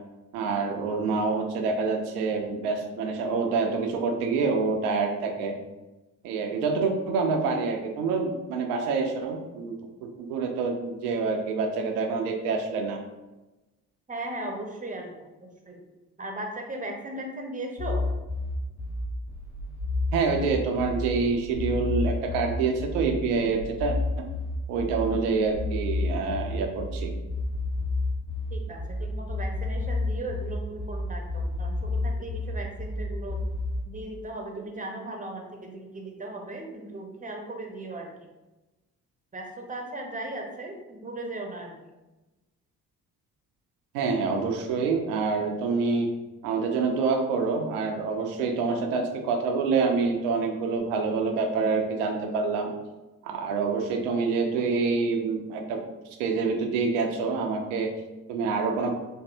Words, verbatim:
আর ওর মাও হচ্ছে দেখা যাচ্ছে ব্যস্ত, মানে সা- ও তো এত কিছু করতে গিয়ে ও টায়ার্ড থাকে। এই আর কি, যতটুকু আমরা পারি আর কি। তোমরা মানে বাসায় এসো, উম, ঘুরে তো যেও আর কি, বাচ্চাকে তো এখনো দেখতে আসলে না। হ্যাঁ হ্যাঁ, অবশ্যই আসবো, অবশ্যই। আর বাচ্চাকে ভ্যাকসিন ট্যাকসিন দিয়েছো? হ্যাঁ, ওই যে তোমার যে শিডিউল একটা কার্ড দিয়েছে তো এপিআই এর যেটা, ওইটা অনুযায়ী আর কি আহ, ইয়া করছি। ঠিক আছে, ঠিক মতো ভ্যাকসিনেশন দিও, এগুলো ভুল করো না একদম, কারণ ছোট থাকতেই কিছু ভ্যাকসিন তো এগুলো দিয়ে দিতে হবে। তুমি জানো ভালো আমার থেকে যে কি কি দিতে হবে, কিন্তু খেয়াল করে দিও আর কি। ব্যস্ততা আছে আর যাই আছে, ভুলে যেও না আর কি। হ্যাঁ হ্যাঁ, অবশ্যই। আর তুমি আমাদের জন্য দোয়া করো। আর অবশ্যই তোমার সাথে আজকে কথা বলে আমি তো অনেকগুলো ভালো ভালো ব্যাপার আর কি জানতে পারলাম। আর অবশ্যই তুমি যেহেতু এই উম, একটা স্টেজের ভিতর দিয়ে গেছো, আমাকে তুমি আরো কোনো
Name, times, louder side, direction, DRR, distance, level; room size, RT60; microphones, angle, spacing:
voice 1, 0.3-5.5 6.2-9.8 10.2-13.0 20.1-24.0 24.7-27.1 43.9-46.1 46.4-52.7 53.2-55.8 56.2-57.9 58.3-58.9, right 4 dB, 75° right, 3 dB, 0.6 m, -26 dB
voice 2, 14.1-15.8 16.2-18.1 28.5-33.4 33.9-38.1 39.3-41.7, right 2 dB, 15° right, 1 dB, 0.8 m, -37 dB
sound 1, 17.8-33.8, left 2 dB, 70° left, 1.4 m, -30 dB
4.3 x 2.6 x 2.6 m, 1.1 s
figure-of-eight pair, 40°, 47 cm